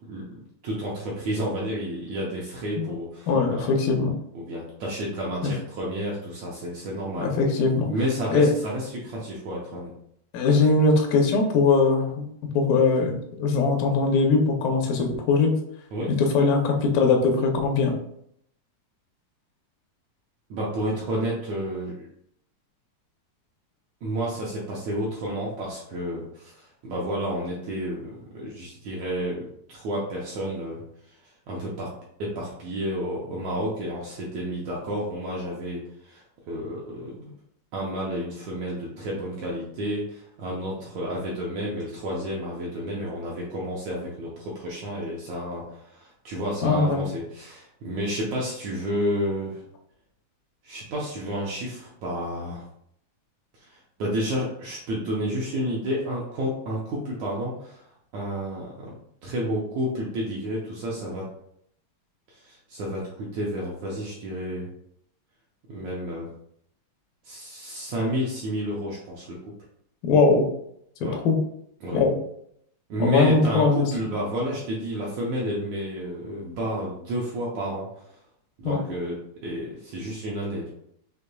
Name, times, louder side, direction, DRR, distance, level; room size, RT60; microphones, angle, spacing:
voice 1, 0.0-3.7 4.3-7.3 7.9-9.9 15.9-16.1 20.5-22.1 24.0-31.2 31.5-31.9 32.2-37.3 37.7-49.6 50.6-52.6 53.6-57.9 58.1-61.3 62.3-64.7 65.7-66.3 67.2-69.5 71.0-71.2 71.8-72.0 72.9-78.1 78.6-80.7, equal, 75° right, -4 dB, 1.7 m, -31 dB
voice 2, 3.3-4.1 5.4-5.5 7.2-7.9 8.3-8.5 10.3-12.2 12.5-15.5 16.2-18.0 46.6-47.1 70.0-70.5 71.0-71.4 71.9-72.2 73.0-73.9 78.6-78.8, left 4 dB, 85° left, 3 dB, 2.5 m, -21 dB
6.5 x 2.9 x 2.2 m, 0.71 s
omnidirectional pair, 3.9 m